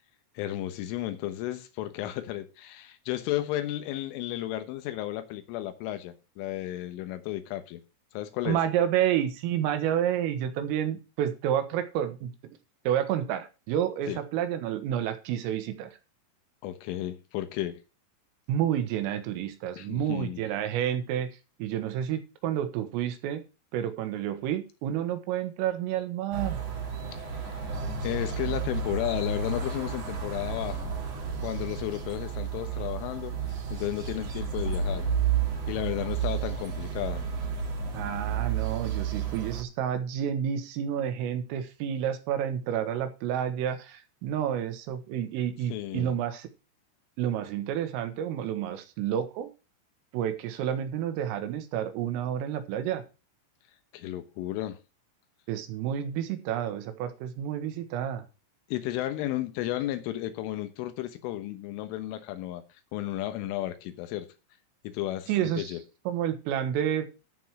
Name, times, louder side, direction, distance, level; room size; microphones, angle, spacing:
voice 1, 0.4-7.8 8.1-8.6 14.1-14.2 16.6-17.8 19.8-20.4 28.0-31.0 31.4-33.4 33.7-35.1 35.7-37.3 45.7-46.1 53.9-54.8 58.7-62.6 62.9-64.3 64.8-65.8, left 14 dB, 75° left, 3.5 m, -33 dB
voice 2, 8.5-12.3 12.9-16.0 18.5-21.3 21.6-23.4 23.7-26.6 37.9-46.5 47.2-49.5 50.1-53.0 55.5-58.2 65.3-65.7 66.1-67.1, right 10 dB, 85° right, 3.8 m, -30 dB
sound 1, 26.3-39.6, right 6 dB, 50° right, 2.0 m, -32 dB
13.5 x 4.7 x 6.0 m
omnidirectional pair, 5.9 m